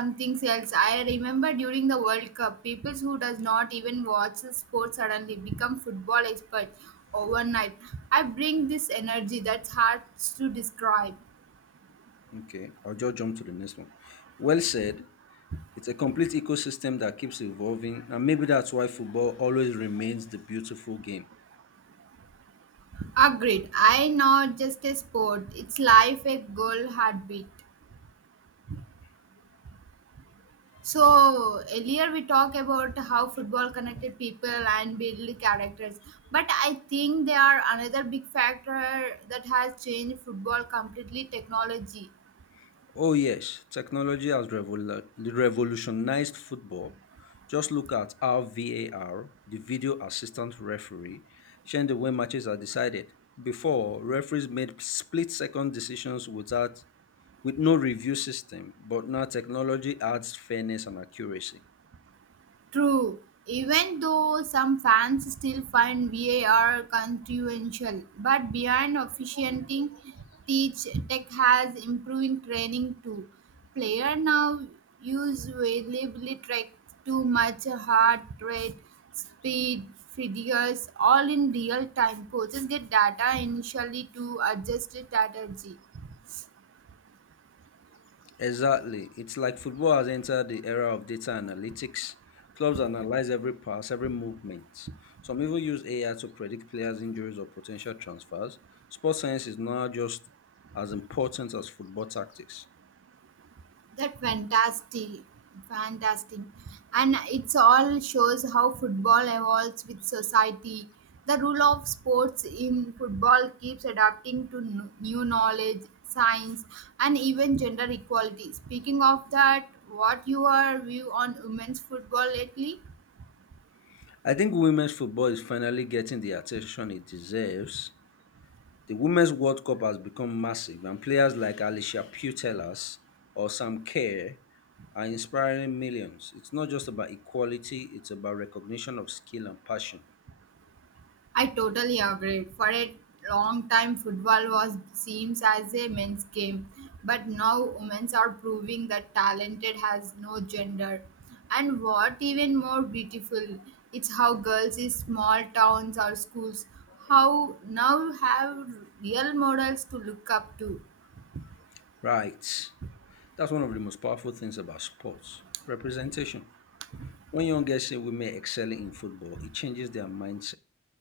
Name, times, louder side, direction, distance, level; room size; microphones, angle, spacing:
voice 1, 0.0-6.7 7.1-7.7 8.1-10.0 10.4-11.1 23.0-27.4 30.9-35.9 36.3-42.1 62.7-63.2 63.5-69.9 70.5-73.2 73.8-74.7 75.0-76.7 77.1-78.7 79.4-79.9 80.2-85.7 104.0-105.2 105.7-106.4 106.9-110.8 111.3-115.8 116.2-116.6 117.0-119.6 119.9-122.8 141.3-142.9 143.2-151.0 151.5-153.6 153.9-156.6 157.1-160.8 167.0-167.1 169.4-169.5, right 7 dB, 85° right, 0.4 m, -26 dB
voice 2, 12.3-15.1 15.8-21.2 43.0-46.9 47.5-51.2 51.7-53.1 53.4-56.8 57.4-61.6 88.4-92.1 92.6-94.9 95.3-98.6 99.0-100.2 100.7-102.6 124.2-127.9 128.9-133.0 133.4-134.3 134.9-140.0 162.0-162.7 163.4-165.4 165.7-166.4 167.3-170.6, left 7 dB, 85° left, 0.4 m, -30 dB
5.4 x 4.5 x 6.2 m
head